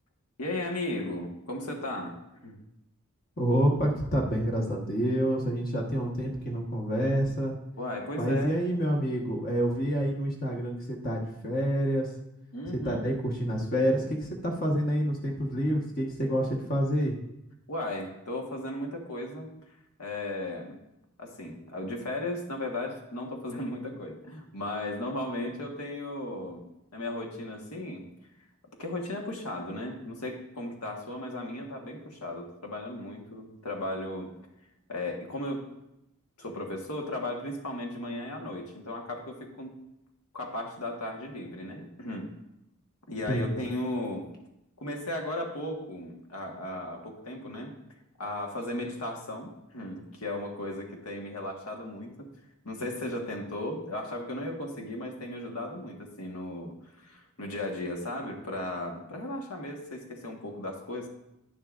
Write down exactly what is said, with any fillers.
E aí, amigo, como você tá? Opa, que tá bem, graças a Deus. A gente já tem um tempo que não conversa. Uai, pois Mas e é. aí, meu amigo? É, eu vi aí no Instagram que você tá de férias. Você tá aí Uhum. curtindo as férias. O que que você tá fazendo aí nos tempos livres? O que que você gosta de fazer? Uai, tô fazendo muita coisa. É, assim, eu de férias, na verdade, não tô fazendo muita coisa. Mas normalmente eu tenho a minha rotina assim, porque a rotina é puxado, né? Não sei como que tá a sua, mas a minha tá bem puxada. Eu tô trabalhando muito, trabalho. É, como eu sou professor, eu trabalho principalmente de manhã e à noite. Então acaba que eu fico com, com a parte da tarde livre, né? E aí eu Sim. tenho. Comecei agora há pouco, há, há pouco tempo, né? A fazer meditação, hum, que é uma coisa que tem me relaxado muito. Não sei se você já tentou, eu achava que eu não ia conseguir, mas tem me ajudado muito, assim, no, no dia a dia, sabe? Pra, pra relaxar mesmo, você esquecer um pouco das coisas.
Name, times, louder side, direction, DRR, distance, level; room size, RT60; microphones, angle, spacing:
voice 1, 0.4-2.6 7.8-8.5 12.5-13.1 17.7-19.5 20.0-20.8 21.2-26.6 26.9-28.0 28.8-34.3 34.9-35.7 36.4-39.8 40.3-42.3 43.1-44.3 44.8-47.7 48.2-52.3 52.6-61.1, left 1 dB, 90° left, 1 dB, 1.5 m, -36 dB
voice 2, 3.4-7.5 8.1-12.1 12.8-17.1 43.3-43.5, equal, 40° left, -1 dB, 1.3 m, -28 dB
11.0 x 10.5 x 2.5 m, 0.86 s
head